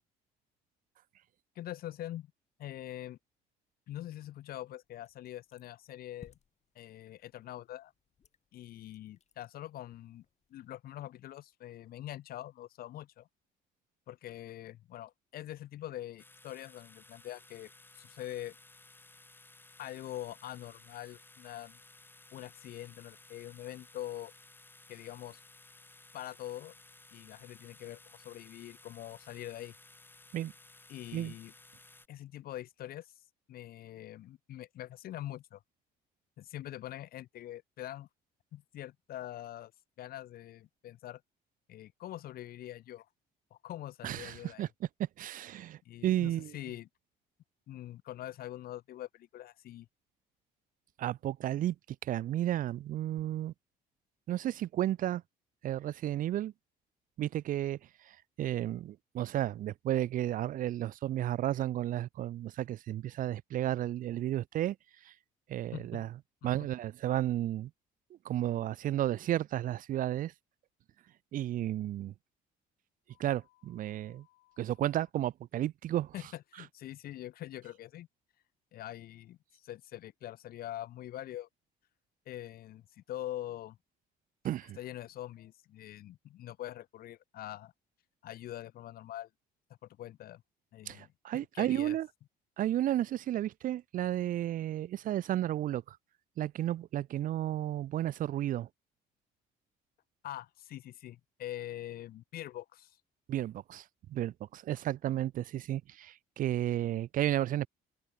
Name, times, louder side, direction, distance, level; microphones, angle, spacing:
voice 1, 1.6-2.3 2.6-3.2 3.9-6.3 6.7-7.9 8.5-10.2 10.5-13.3 14.1-17.7 18.0-18.5 19.8-21.8 22.3-24.3 24.9-25.4 26.1-26.7 27.1-29.7 30.9-31.5 32.1-33.1 33.5-35.6 36.4-38.1 38.5-39.7 40.0-41.2 41.7-43.1 43.5-44.7 45.8-46.9 47.7-49.9 65.7-66.0 66.4-66.7 76.1-78.1 78.7-81.5 82.3-83.8 84.8-87.7 88.2-89.3 89.8-90.4 90.7-92.0 100.2-102.9, left 13 dB, 60° left, 1.0 m, -44 dB
sound 1, 4.8-10.7, left 7 dB, 40° left, 4.3 m, -63 dB
sound 2, 16.2-32.1, left 2 dB, 10° left, 1.6 m, -58 dB
voice 2, 44.0-44.7 45.0-46.5 51.0-51.8 52.0-53.5 54.3-55.2 55.6-56.5 57.2-57.8 58.0-64.8 65.0-65.1 65.5-66.1 66.4-67.7 68.2-70.3 71.3-72.1 73.2-74.3 74.6-76.1 84.4-84.8 90.9-92.1 92.6-96.0 96.4-98.7 103.3-107.7, right 12 dB, 55° right, 0.5 m, -33 dB
sound 3, 73.1-75.1, left 20 dB, 90° left, 7.9 m, -68 dB
cardioid pair, 110°, 17 cm